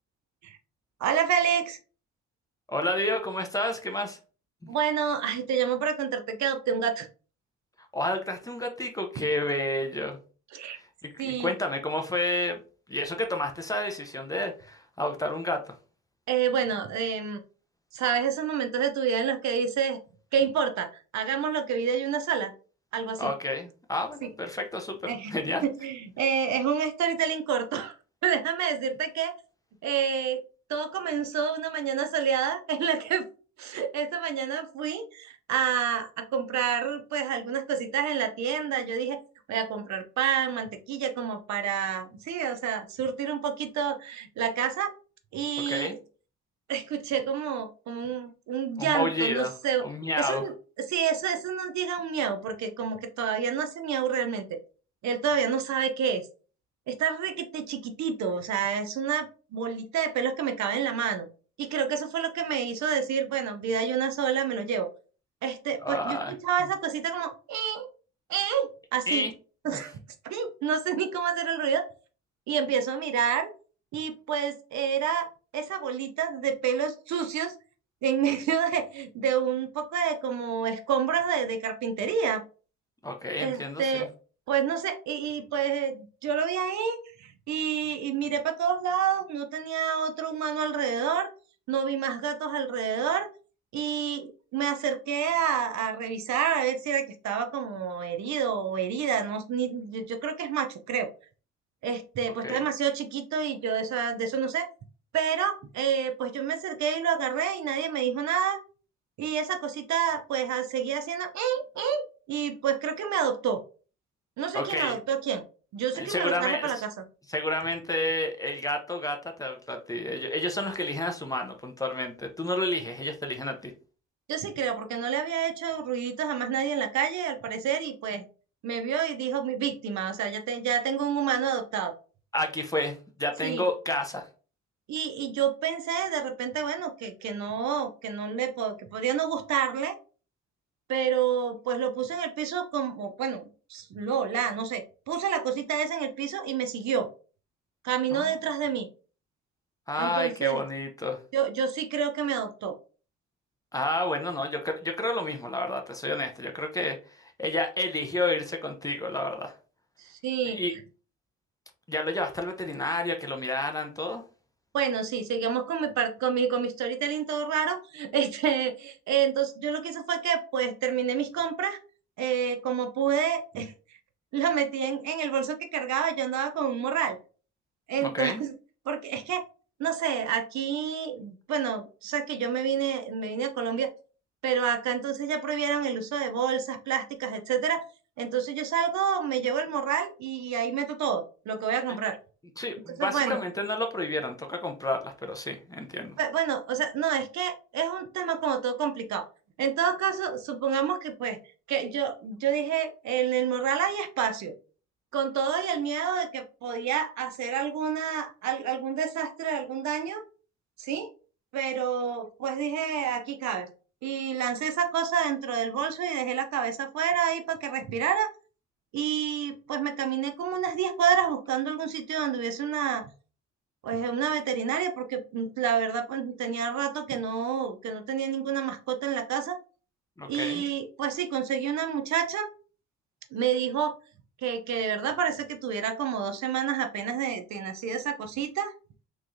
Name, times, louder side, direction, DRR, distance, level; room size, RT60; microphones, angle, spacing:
voice 1, 1.0-1.8 4.7-7.1 10.5-10.8 11.2-11.5 16.3-17.4 17.9-20.0 20.3-22.5 22.9-23.3 25.0-25.3 25.6-27.9 28.2-29.3 29.8-30.4 30.7-33.2 33.6-39.2 39.5-44.9 45.3-45.9 46.7-49.8 50.2-50.5 50.9-54.5 55.0-56.2 56.9-61.3 61.6-64.9 65.4-67.9 68.3-69.2 69.6-70.0 70.2-71.9 72.5-73.5 73.9-77.5 78.0-82.4 83.4-84.1 84.5-91.3 91.7-93.3 93.7-101.1 101.8-104.7 105.1-108.6 109.2-112.0 112.3-113.6 114.4-115.4 115.7-116.9 124.3-128.2 128.6-131.9 133.4-133.6 134.9-139.9 140.9-147.1 147.8-148.9 150.0-150.6 151.3-152.8 160.0-160.8 164.7-171.8 172.2-173.7 174.3-177.2 177.9-178.5 178.9-179.4 179.8-183.9 184.4-187.8 188.2-192.2 193.0-193.4 196.2-199.3 199.6-201.4 201.7-204.5 205.1-210.2 210.8-211.1 211.5-213.7 214.0-218.3 218.9-223.0 223.8-229.6 230.3-232.5 233.3-234.0 234.4-238.7, right 8 dB, 65° right, 7 dB, 0.6 m, -28 dB
voice 2, 2.7-4.2 4.6-4.7 7.9-10.2 10.7-12.6 12.9-15.7 23.2-25.7 45.7-46.0 48.8-49.5 49.8-50.4 65.8-66.3 69.1-69.3 69.7-69.8 83.0-84.1 102.4-102.6 114.5-114.9 115.9-116.8 117.3-123.7 132.3-134.3 148.1-148.3 149.9-151.2 153.7-159.5 160.4-160.7 161.9-164.2 178.0-178.4 192.6-196.2 230.2-230.6, left 1 dB, 10° left, 4 dB, 0.6 m, -30 dB
3.4 x 3.1 x 2.6 m, 0.37 s
cardioid pair, 90°, 30 cm